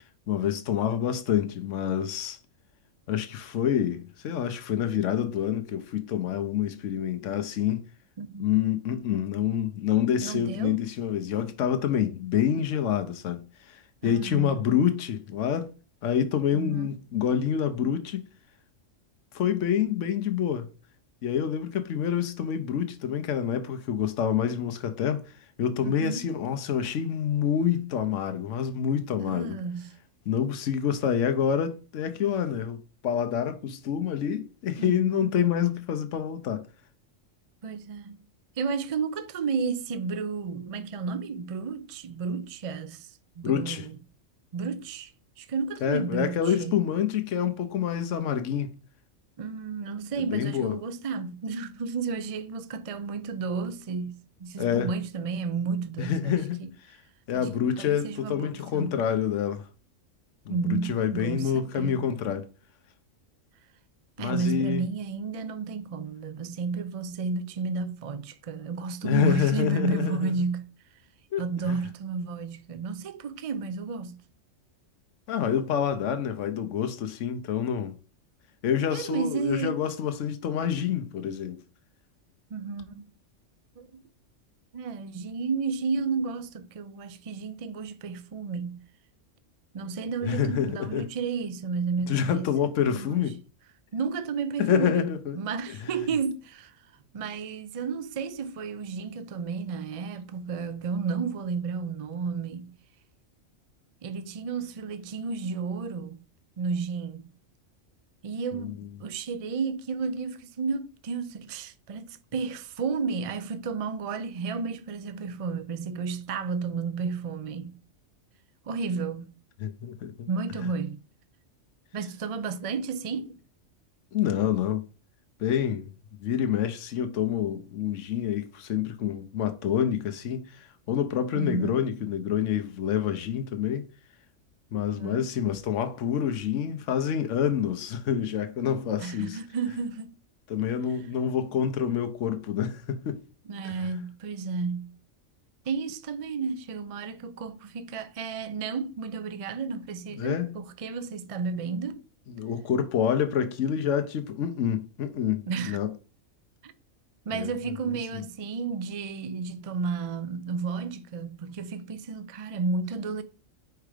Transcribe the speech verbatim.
Uma vez tomava bastante, mas acho que foi, sei lá, acho que foi na virada do ano que eu fui tomar uma experimentar assim. Hum, hum, hum, não, não Não desceu que nem deu? descia uma vez. E olha que tava também bem gelada, sabe? E aí tinha uma Ah, Brute lá, aí tomei uhum. um golinho da Brute, foi bem, bem de boa. E aí eu lembro que a primeira vez que tomei Brute também, que era na época que eu gostava mais de Moscatel, eu tomei assim, Uhum. nossa, eu achei muito amargo, mas muito amargo. Ah, Não consegui gostar. E agora é aquilo lá, né? O paladar acostuma ali e não tem mais o que fazer para voltar. pois é. Eu acho que eu nunca tomei esse bru. Como é que é o nome? Brute? Brutias? Brute. Bru. Brute? Acho que eu nunca É, tomei é aquela Brute. espumante que é um pouco mais amarguinha. Hum, não É sei, mas bem eu acho que eu vou boa. gostar. Eu achei moscatel muito doce. Esse É, espumante também é muito doce. Eu acho que, é a acho que Brute talvez é seja uma boa totalmente o opção. contrário dela. O Brute vai Hum, bem bom no caminho saber. contrário. É, Mas mas pra e. mim ainda não tem como. Eu sempre vou ser do time da vodka. Eu gosto muito de beber vodka. Eu adoro tomar vodka. Não sei por quê, mas eu gosto. Ah, vai do paladar, né? Vai do gosto, assim, então não. Eu já É, mas sou. Eu já é. gosto bastante de tomar gin, por exemplo. Uhum. É, gin, gin eu não gosto, porque eu acho que gin tem gosto de perfume. Não sei de onde eu, to- de onde eu tirei isso, mas na minha Tu já cabeça tomou tem gosto. perfume? Nunca tomei perfume, mas, mas eu não sei se foi o gin que eu tomei na época, que eu não vou lembrar o nome. Ele tinha uns filetinhos de ouro no gin. E eu, eu Hum. cheirei aquilo ali e fiquei assim, meu Deus, isso aqui parece perfume. Aí fui tomar um gole, realmente parecia perfume. Parecia que eu estava tomando perfume. Horrível, muito ruim. Mas tu toma bastante, sim? Não, não. Bem, vira e mexe, sim, eu tomo um gin aí sempre com uma tônica, assim, ou no próprio Uhum. Negroni, que o Negroni aí leva gin também, mas, mas assim, mas tomar puro gin fazem anos já que eu não faço isso. Também eu não, não vou contra o meu corpo, né? É, pois é. Tem isso também, né? Chega uma hora que o corpo fica, é, não, muito obrigada, não precisa. É, Por que você está bebendo? o corpo olha para aquilo e já tipo, uh-uh, uh-uh, não, Mas eu é, é fico bem meio assim. assim de, de tomar vodka, porque eu fico pensando, cara, é muito adolescente.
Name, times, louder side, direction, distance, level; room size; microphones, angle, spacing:
voice 1, 0.3-2.4 3.1-7.8 8.4-15.7 16.0-18.2 19.3-20.7 21.2-25.3 25.6-29.5 30.3-32.8 33.0-36.7 43.4-43.9 45.8-48.7 50.2-50.8 54.6-54.9 56.0-57.0 57.3-59.7 60.5-62.5 64.2-64.8 69.0-70.3 71.3-71.8 75.3-77.9 78.6-81.6 90.2-91.1 92.1-93.4 94.6-95.4 95.8-95.9 108.5-108.9 119.6-120.3 124.1-124.8 125.4-125.9 126.2-133.8 134.7-139.4 140.5-143.2 143.6-143.7 150.2-150.6 152.4-155.9 157.3-157.5 158.1-158.2, left 9 dB, 75° left, 1.1 m, -27 dB
voice 2, 8.2-8.5 10.2-10.8 14.0-14.5 16.5-17.0 25.8-26.3 29.2-29.9 34.8-35.4 37.6-38.2 38.6-43.9 44.5-45.1 45.4-46.7 49.4-56.7 57.3-57.5 57.8-59.0 60.5-62.0 64.2-70.6 71.4-74.2 78.9-79.8 82.5-83.0 83.8-84.0 84.7-88.8 89.7-92.5 92.9-93.3 93.9-96.7 97.1-102.7 104.0-106.2 106.6-107.3 108.2-117.8 118.7-119.4 120.3-121.0 121.9-123.4 131.3-131.8 135.0-135.3 139.0-140.1 143.5-144.9 145.7-152.0 155.5-155.8 156.6-156.7 157.3-163.2, right 5 dB, 50° right, 0.4 m, -32 dB
4.8 x 4.7 x 4.9 m
omnidirectional pair, 1.3 m